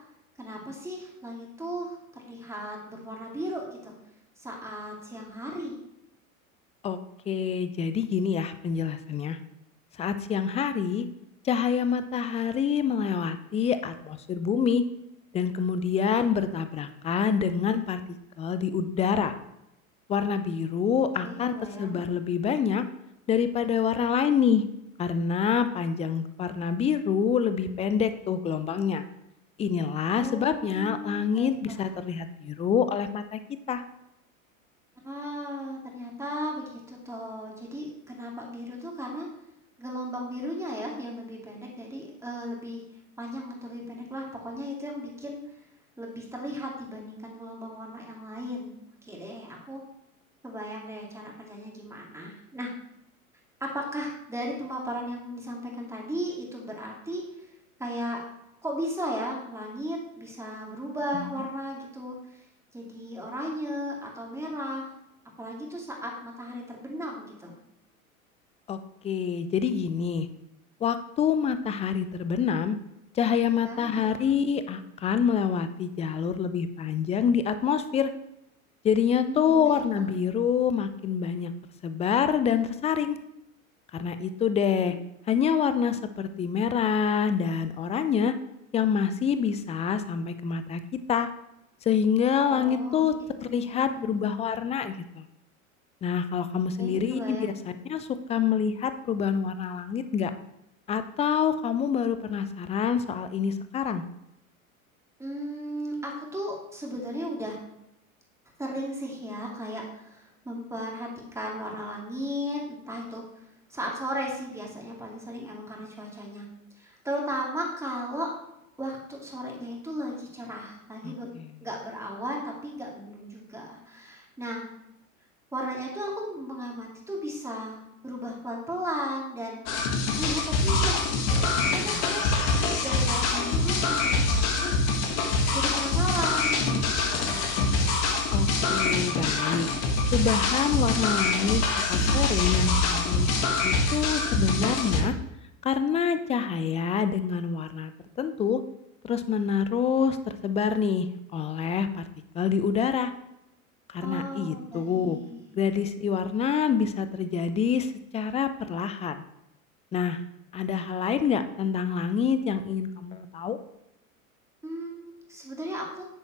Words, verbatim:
kenapa sih langit tuh terlihat berwarna biru gitu saat siang hari? Oke, jadi gini ya penjelasannya. Saat siang hari, cahaya matahari melewati atmosfer bumi dan kemudian bertabrakan dengan partikel di udara. Warna biru Oke, akan kebayang. tersebar lebih banyak daripada warna lain nih, karena panjang warna biru lebih pendek tuh gelombangnya. Inilah sebabnya Oh, langit bisa baiklah. terlihat biru oleh mata kita. Ah, ternyata begitu toh. Jadi kenapa biru tuh karena gelombang birunya ya yang lebih pendek, jadi eh, lebih panjang atau lebih pendek lah. Pokoknya itu yang bikin lebih terlihat dibandingkan gelombang warna yang lain. Oke deh, aku kebayang deh cara kerjanya gimana. Nah, apakah dari pemaparan yang disampaikan tadi itu berarti kayak kok bisa ya langit bisa berubah warna gitu jadi oranye atau merah apalagi tuh saat matahari terbenam gitu. Oke, jadi gini, waktu matahari terbenam, cahaya Ya, matahari akan melewati jalur lebih panjang di atmosfer. Jadinya tuh warna baiklah. biru makin banyak tersebar dan tersaring. Karena itu deh, hanya warna seperti merah dan oranye yang masih bisa sampai ke mata kita. Sehingga langit Oh tuh gitu. terlihat berubah warna gitu. Nah, kalau kamu Baik, sendiri kebayang. biasanya suka melihat perubahan warna langit nggak? Atau kamu baru penasaran soal ini sekarang? Hmm, aku tuh sebenarnya udah sering sih ya kayak memperhatikan warna langit, entah itu saat sore sih biasanya paling sering emang karena cuacanya. Terutama kalau waktu sorenya itu lagi cerah, lagi be- Oke. nggak berawan tapi nggak mendung juga. Nah, warnanya tuh aku mengamati tuh bisa berubah pelan-pelan dan terlihat terpisah gitu. Makanya aku gara-gara hal itu sama sekaligus jadi penasaran gitu. Oke, baik. Perubahan warna langit saat sore yang kamu lihat itu sebenarnya karena cahaya dengan warna tertentu terus-menerus tersebar nih oleh partikel di udara. Karena Oh, itu, baik. gradasi warna bisa terjadi secara perlahan. Nah, ada hal lain nggak tentang langit yang ingin kamu tahu? Hmm, sebenarnya aku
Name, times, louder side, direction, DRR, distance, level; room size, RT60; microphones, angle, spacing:
voice 1, 0.4-3.9 4.4-5.7 21.2-22.0 30.2-31.8 35.0-39.3 39.8-42.8 43.2-45.4 46.0-49.8 50.4-52.7 53.6-57.5 57.8-58.2 58.6-62.4 62.7-64.9 65.4-67.6 73.6-74.4 79.3-80.1 92.5-93.1 93.5-94.3 96.8-97.5 105.2-107.6 108.6-113.2 113.7-116.5 116.8-118.3 118.8-121.3 121.6-124.7 125.5-129.6 130.1-132.3 132.8-134.8 135.5-136.8 137.0-137.6 144.9-145.2 154.0-155.6 164.6-166.0, equal, 5° right, -2 dB, 2.4 m, -36 dB
voice 2, 7.3-9.4 10.0-11.0 11.4-14.8 15.3-18.0 18.4-19.3 20.1-22.8 23.3-24.6 25.0-29.0 29.6-33.4 33.7-33.8 61.1-61.2 68.7-68.8 69.0-70.3 70.8-72.8 73.1-78.1 78.8-81.5 81.8-83.2 83.9-84.9 85.3-88.3 88.7-90.8 91.1-91.3 91.9-95.3 96.0-97.5 97.9-100.3 100.9-104.0 121.0-121.5 131.6-132.1 138.3-139.7 140.1-145.1 145.6-147.9 148.2-148.6 149.0-152.0 152.3-153.1 153.9-155.2 155.6-159.2 159.9-160.2 160.5-163.6, left 7 dB, 15° left, 11 dB, 0.5 m, -27 dB
sound 1, 129.7-145.0, left 3 dB, 55° left, 1.7 m, -25 dB
9.6 x 8.9 x 3.1 m, 0.84 s
figure-of-eight pair, 85°, 42 cm